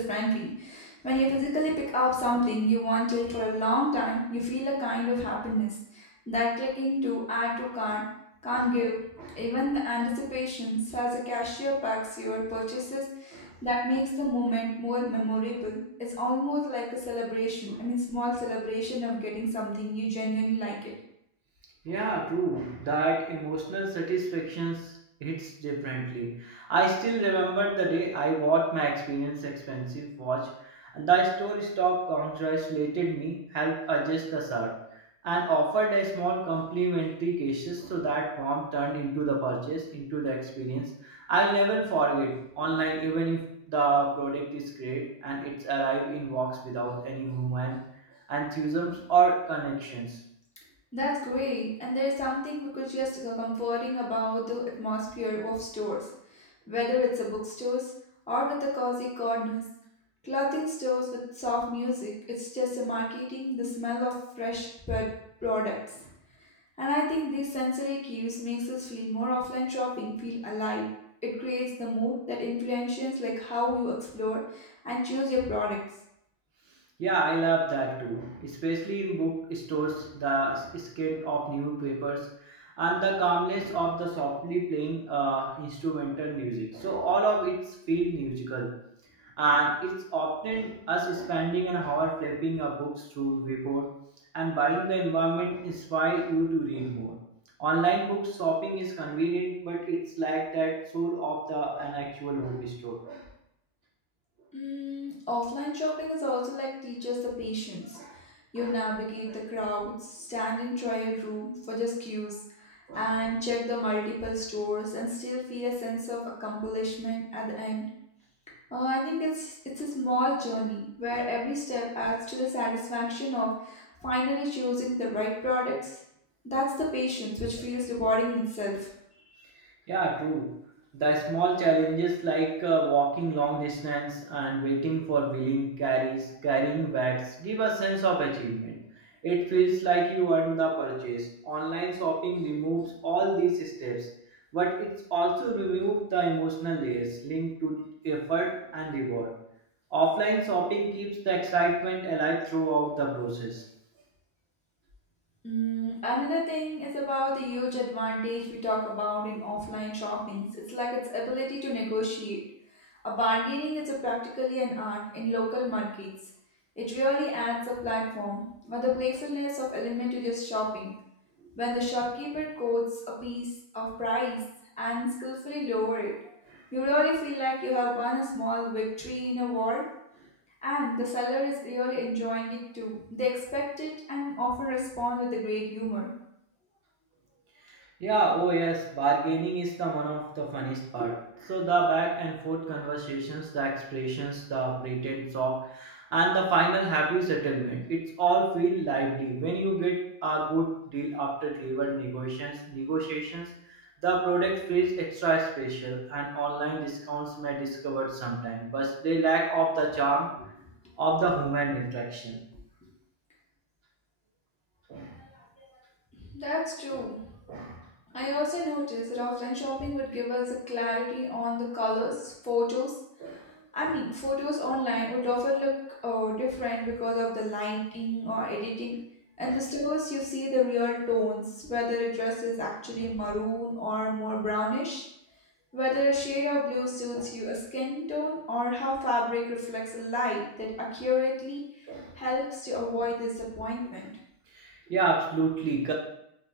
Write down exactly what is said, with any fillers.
differently. When you physically pick up something you wanted for a long time, you feel a kind of happiness that clicking to add to cart can't give. Even the anticipation as a cashier packs your purchases that makes the moment more memorable. It's almost like a celebration. I mean, small celebration of getting something you genuinely like it. Yeah, true. That emotional satisfaction hits differently. I still remember the day I bought my experience expensive watch, and the store stock congratulated me, helped adjust the shirt, and offered a small complimentary cases so that warmth turned into the purchase, into the experience. I'll never forget online, even if the product is great and it's arrived in box without any human enthusiasm or connections. That's great, and there's something because just comforting about the atmosphere of stores, whether it's a bookstores or with the cozy corners, clothing stores with soft music. It's just a marketing the smell of fresh pet products. And I think these sensory cues makes us feel more offline shopping feel alive. It creates the mood that influences like how you explore and choose your products. Yeah, I love that too. Especially in bookstores, the scent of new papers and the calmness of the softly playing uh, instrumental music. So all of it feel musical, and it's often us spending an hour flipping a books through before and buying the environment inspire you to read more. Online book shopping is convenient, but it's like that soul of the an actual bookstore. Mm, offline shopping is also like teaches the patience. You navigate the crowds, stand in trial room for just queues, and check the multiple stores and still feel a sense of accomplishment at the end. Uh, I think it's it's a small journey where every step adds to the satisfaction of finally choosing the right products. That's the patience which feels rewarding in itself. Yeah, true. The small challenges like uh, walking long distance and waiting for billing carries, carrying bags give a sense of achievement. It feels like you earned the purchase. Online shopping removes all these steps, but it's also removed the emotional layers linked to effort and reward. Offline shopping keeps the excitement alive throughout the process. Mm, another thing is about the huge advantage we talk about in offline shoppings. It's like its ability to negotiate. A bargaining is a practically an art in local markets. It really adds a platform or the playfulness of element to just shopping. When the shopkeeper quotes a piece of price and skillfully lower it, you really feel like you have won a small victory in a war, and the seller is really enjoying it too. They expect it and often respond with a great humor. Yeah, oh yes, bargaining is the one of the funniest part. So the back and forth conversations, the expressions, the pretend talk, and the final happy settlement. It's all feel lively when you get a good deal after clever negotiations. Negotiations, the product feels extra special, and online discounts may discovered sometime, but they lack of the charm of the human interaction. That's true. I also noticed that offline shopping would give us a clarity on the colors, photos. I mean, photos online would often look uh, different because of the lighting or editing. And the stores, you see the real tones, whether a dress is actually maroon or more brownish, whether a shade of blue suits you a skin tone, or how fabric reflects light that accurately helps to avoid disappointment. Yeah, absolutely.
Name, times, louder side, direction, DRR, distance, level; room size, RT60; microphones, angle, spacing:
voice 1, 0.0-8.0 8.4-9.0 9.4-20.9 50.9-57.9 58.3-59.6 60.2-62.1 62.4-65.1 65.4-65.7 66.8-70.9 71.2-75.8 104.5-108.2 108.5-117.8 118.7-126.0 126.4-129.2 155.4-162.4 163.0-166.1 166.8-170.9 171.6-172.8 173.2-174.4 174.8-176.1 176.7-179.8 180.6-186.1 215.3-215.4 216.2-217.2 218.1-222.9 223.5-225.7 226.0-229.0 229.4-235.1 235.7-241.9 242.1-244.1, left 1 dB, 10° left, -4 dB, 0.4 m, -30 dB
voice 2, 21.8-24.9 25.2-34.7 35.2-47.8 48.3-50.2 77.0-88.7 89.4-93.9 94.3-97.1 97.6-103.2 107.9-108.2 108.6-108.7 112.9-113.1 121.1-121.2 129.9-130.5 130.9-138.8 139.2-144.1 144.5-149.3 149.9-153.6 188.0-203.4 204.0-210.3 211.0-212.4 214.9-215.2 216.9-217.0 217.5-217.8 223.2-223.4 223.8-223.9 229.4-229.6 232.9-233.0 237.1-237.2 241.9-242.1 244.5-245.9, right 3 dB, 70° right, 0 dB, 0.8 m, -28 dB
2.6 x 2.1 x 3.1 m, 0.74 s
omnidirectional pair, 1.1 m